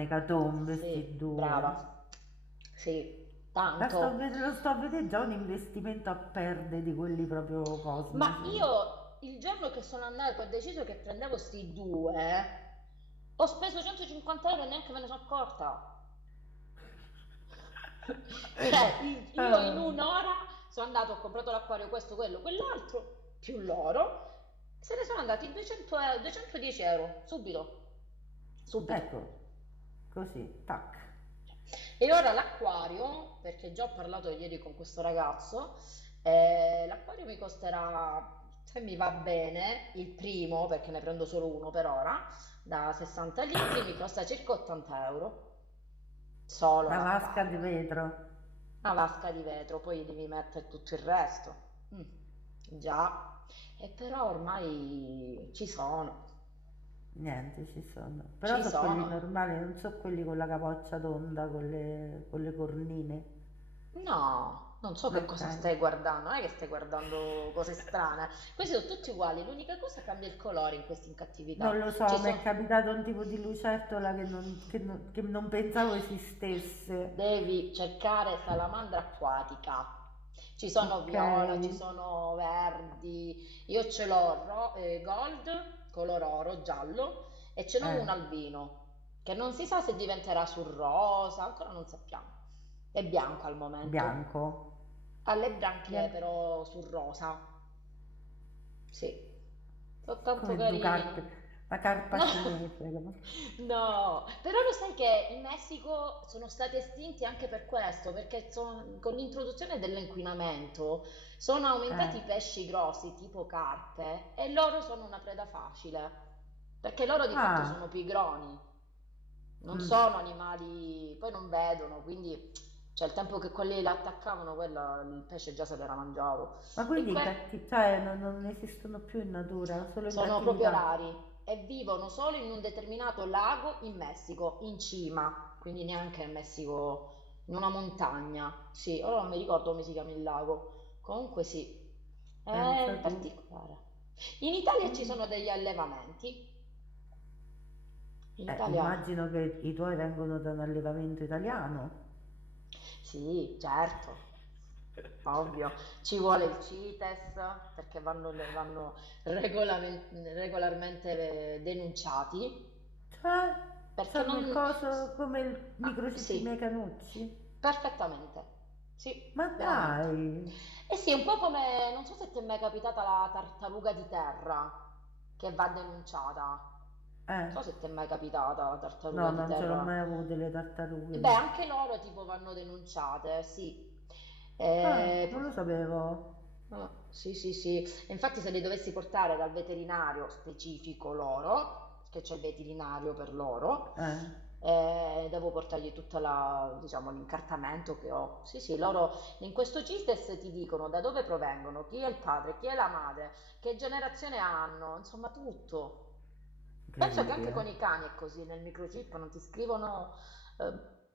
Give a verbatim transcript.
Ecatombe, sì, due. Brava. Sì, tanto. Sto, lo sto a vedere già un investimento a perde di quelli proprio cosmici. Ma io il giorno che sono andata, ho deciso che prendevo sti due, ho speso centocinquanta euro e neanche me ne sono accorta. Cioè, io in un'ora sono andato, ho comprato l'acquario, questo, quello, quell'altro, più loro, se ne sono andati duecento euro, duecentodieci euro, subito. Subito. Ecco, così, tac. E ora l'acquario, perché già ho parlato ieri con questo ragazzo, eh, l'acquario mi costerà, se mi va bene, il primo, perché ne prendo solo uno per ora, da sessanta litri, mi costa circa ottanta euro. Solo una vasca di vetro. Una vasca di vetro, poi devi mettere tutto il resto. Mm, già, e però ormai ci sono. Niente, ci sono. Però ci sono quelli normali, non so quelli con la capoccia tonda, con le, con le cornine. No, non so che okay. cosa stai guardando, non è che stai guardando cose strane. Questi sono tutti uguali, l'unica cosa cambia il colore in questa incattività. Non lo so, Ci mi sono... è capitato un tipo di lucertola che non, che non, che non pensavo esistesse. Devi cercare salamandra acquatica. Ci sono okay. viola, ci sono verdi, io ce l'ho ro- eh, gold, color oro, giallo, e ce n'ho eh. un albino, che non si sa se diventerà sul rosa, ancora non sappiamo. È bianco al momento. Bianco? Alle branchie Bian- però sul rosa. Sì. Sono tanto come carini. Carpe, la carpa no. no, però lo sai che in Messico sono stati estinti anche per questo, perché sono, con l'introduzione dell'inquinamento sono aumentati eh. i pesci grossi tipo carpe e loro sono una preda facile, perché loro di ah. fatto sono pigroni, non mm. sono animali, poi non vedono, quindi cioè il tempo che quelli la attaccavano, quello, il pesce già se l'era mangiato. Ma quindi que- i gatti, cioè, non, non esistono più in natura? Solo in sono proprio rari e vivono solo in un determinato lago in Messico, in cima, quindi neanche in Messico, in una montagna. Sì, ora non mi ricordo come si chiama il lago, comunque sì, è eh, particolare. In Italia mm. ci sono degli allevamenti. In eh, Italia... Immagino che i tuoi vengono da un allevamento italiano. Sì, certo, ovvio, ci vuole il CITES perché vanno, vanno regolarmente denunciati. Cioè, perché non il coso come il microchip sì. nei Canucci? Perfettamente, sì. Ma dai! Eh sì, un po' come, non so se ti è mai capitata la tartaruga di terra che va denunciata. Eh. Non so se ti è mai capitata la tartaruga no, di terra. No, non ce l'ho mai avuto le tartarughe. Beh, anche loro tipo vanno denunciate, sì. Eh, ah, non lo sapevo. Ah, sì, sì, sì. Infatti se li dovessi portare dal veterinario specifico loro, che c'è il veterinario per loro, eh. Eh, devo portargli tutta la, diciamo, l'incartamento che ho. Sì, sì, loro in questo CITES ti dicono da dove provengono, chi è il padre, chi è la madre, che generazione hanno, insomma tutto. Penso che anche con i cani è così, nel microchip non ti scrivono, eh,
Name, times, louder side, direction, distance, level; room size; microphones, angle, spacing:
voice 1, 0.0-1.8 3.8-8.6 16.8-17.1 17.7-18.9 19.4-19.9 28.9-29.2 30.2-31.1 43.5-44.0 46.9-48.2 57.1-63.3 65.1-65.6 67.0-67.5 71.6-77.2 78.5-78.6 80.8-81.8 87.8-88.1 93.8-94.6 95.9-96.1 100.4-101.3 101.7-103.1 111.9-112.1 117.3-117.8 119.7-119.9 126.8-130.8 142.5-143.2 144.8-145.1 148.5-152.0 155.0-155.1 158.3-158.7 163.1-163.7 164.1-167.3 169.3-170.6 177.3-177.6 179.1-181.4 184.8-186.3 194.0-194.3 206.9-207.6, left 1 dB, 10° left, 1.1 m, -35 dB
voice 2, 1.3-1.8 2.7-3.1 3.5-4.1 8.1-8.9 9.2-12.5 13.4-15.8 17.5-17.7 18.0-23.1 23.4-24.2 24.8-27.7 28.7-29.0 31.7-38.3 38.7-45.4 46.5-47.4 48.8-51.5 51.9-52.1 52.7-53.2 53.5-56.2 58.4-59.1 63.9-71.8 72.1-72.4 74.6-74.7 76.5-76.7 77.1-79.9 80.4-85.7 85.9-87.2 87.6-88.7 89.3-92.2 92.9-94.1 95.3-97.4 98.9-99.2 100.1-101.1 102.1-102.6 103.2-116.1 116.8-118.6 119.6-122.4 123.0-126.8 127.1-127.3 130.1-131.1 131.5-137.0 137.5-140.7 141.0-141.7 142.5-143.8 144.2-146.4 148.4-149.0 152.7-154.2 155.3-157.6 157.9-162.6 164.0-164.6 165.8-166.5 167.1-167.2 167.6-168.4 169.0-169.2 169.6-170.0 170.5-174.8 175.4-176.6 177.5-179.9 181.1-183.7 184.1-185.4 186.7-191.7 192.1-193.8 194.6-205.9 207.0-210.8, right 2 dB, 20° right, 1.1 m, -34 dB
23.5 x 13.5 x 4.4 m
head